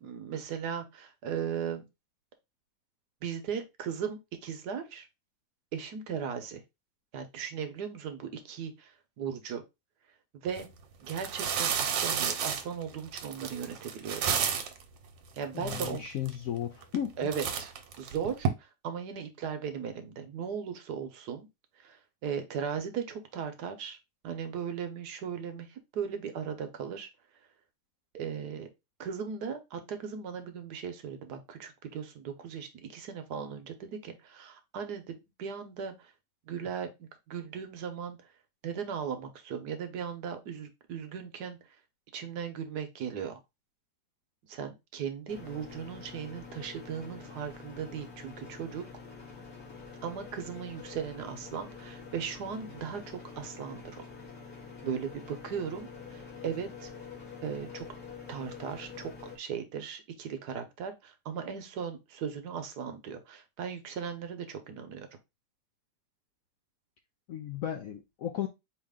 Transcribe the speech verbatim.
Mesela, eee, bizde kızım ikizler, eşim terazi. Yani, düşünebiliyor musun bu iki burcu? Ve gerçekten aslan aslan olduğum için onları yönetebiliyorum. Yani, ben de o İşin zor. Evet, zor ama yine ipler benim elimde. Ne olursa olsun, eee, terazi de çok tartar. Hani, böyle mi, şöyle mi, hep böyle bir arada kalır. Eee, kızım da hatta kızım bana bir gün bir şey söyledi. Bak küçük biliyorsun dokuz yaşında, iki sene falan önce dedi ki, "Anne," dedi, "bir anda güler g güldüğüm zaman neden ağlamak istiyorum ya da bir anda üz üzgünken içimden gülmek geliyor." Sen kendi burcunun şeyinin taşıdığının farkında değil çünkü çocuk ama kızımın yükseleni Aslan ve şu an daha çok Aslan'dır o. Böyle bir bakıyorum, evet, eee, çok tartar, çok şeydir, ikili karakter ama en son sözünü Aslan diyor. Ben yükselenlere de çok inanıyorum. Ben, eee, o konu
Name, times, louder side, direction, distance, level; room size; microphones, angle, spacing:
voice 1, 0.0-1.9 3.2-5.1 5.7-6.6 7.1-9.6 10.4-10.7 11.0-14.3 15.3-16.0 17.2-21.5 21.8-24.0 24.2-27.1 28.1-28.7 29.0-36.1 36.5-38.2 38.6-41.6 42.1-43.4 44.5-48.9 50.0-54.0 54.8-56.9 57.4-57.8 58.3-65.1, right 7 dB, 70° right, 1.2 m, -37 dB
sound 1, 10.5-10.6 11.1-14.8 15.4-15.5 15.6-16.3 16.8-17.1 17.3-18.5, right 7 dB, 85° right, 1.5 m, -31 dB
voice 2, 15.5-17.3 67.3-68.5, left 10 dB, 75° left, 0.8 m, -35 dB
sound 2, 45.3-59.4, left 5 dB, 55° left, 2.3 m, -46 dB
4.8 x 2.9 x 3.5 m
omnidirectional pair, 2.0 m